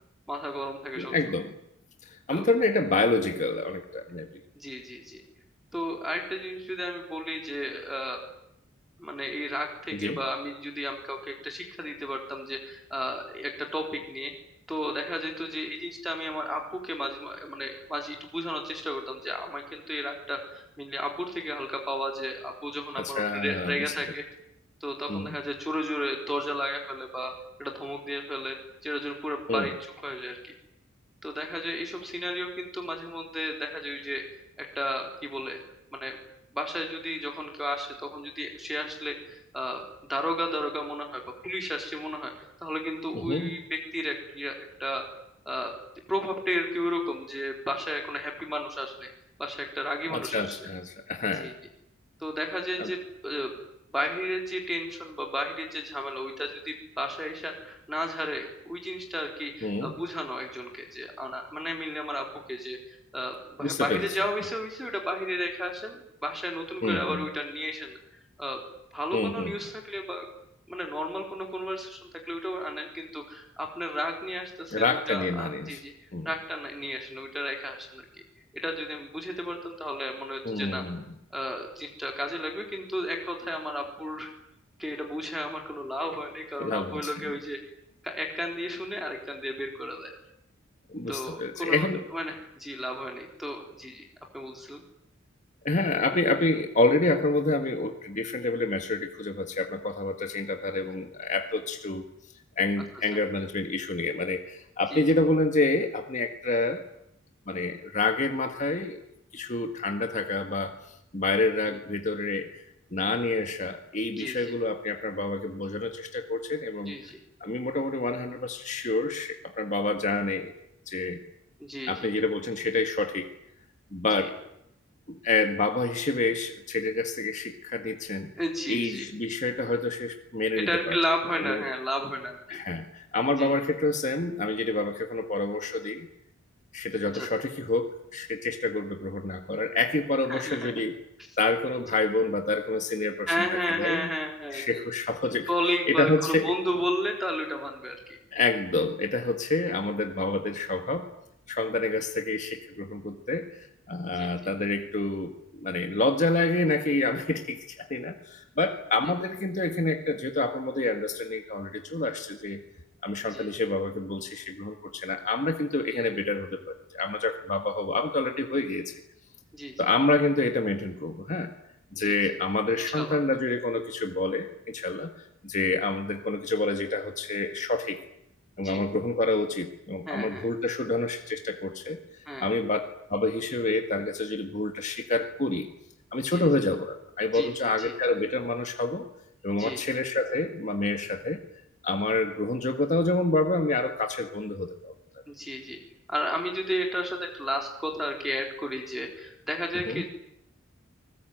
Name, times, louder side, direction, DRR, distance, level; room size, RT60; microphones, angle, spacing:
voice 1, 0.3-1.2 2.3-2.5 4.6-5.2 5.7-8.2 9.0-14.3 14.7-24.2 24.8-27.3 27.6-28.6 28.8-29.7 30.0-30.5 31.2-34.2 34.6-35.6 35.9-36.2 36.5-39.8 40.1-43.6 43.9-45.0 45.5-45.7 46.1-49.1 49.4-50.6 51.4-51.5 52.2-53.5 53.9-68.0 68.4-68.6 68.9-70.3 70.7-75.9 76.3-78.0 78.6-80.8 81.3-84.3 84.8-87.6 88.0-90.1 91.1-91.9 92.1-94.0 94.3-94.8 104.9-105.0 111.7-111.8 114.2-114.5 116.8-117.2 121.6-122.1 124.2-124.3 128.4-129.0 130.6-132.6 133.4-133.5 137.1-137.3 140.3-140.7 143.3-144.8 145.5-148.2 154.2-154.5 163.3-163.5 165.9-166.0 169.5-169.7 172.0-172.2 172.9-173.2 178.6-178.8 180.1-180.5 182.3-182.6 186.3-186.5 187.3-187.9 189.5-189.8 195.3-195.8 196.1-200.1, equal, ahead, 2 dB, 3.7 m, -33 dB
voice 2, 1.0-1.5 2.1-4.4 9.9-10.2 23.0-23.9 25.1-25.4 29.5-29.7 43.1-43.6 50.1-51.5 52.8-52.9 59.6-59.9 63.6-64.1 66.8-67.3 69.1-69.5 74.7-75.8 76.1-76.3 80.4-81.0 86.6-87.1 90.9-92.0 95.6-102.0 102.6-106.8 107.5-109.0 109.3-110.7 111.1-112.6 112.9-117.0 117.4-120.5 120.9-121.2 121.9-123.3 123.9-124.3 125.1-128.3 128.7-131.0 131.4-131.6 132.5-136.1 136.7-140.9 141.4-143.3 143.8-144.1 144.5-145.5 145.9-146.5 148.3-151.1 151.5-153.6 153.9-162.6 163.0-168.9 169.8-171.5 172.0-178.0 178.6-182.0 182.4-182.8 183.1-185.7 186.1-189.1 189.4-191.4 191.8-194.9 199.9-200.0, left 3 dB, 40° left, 5 dB, 1.7 m, -28 dB
29.5 x 20.5 x 9.1 m, 0.79 s
head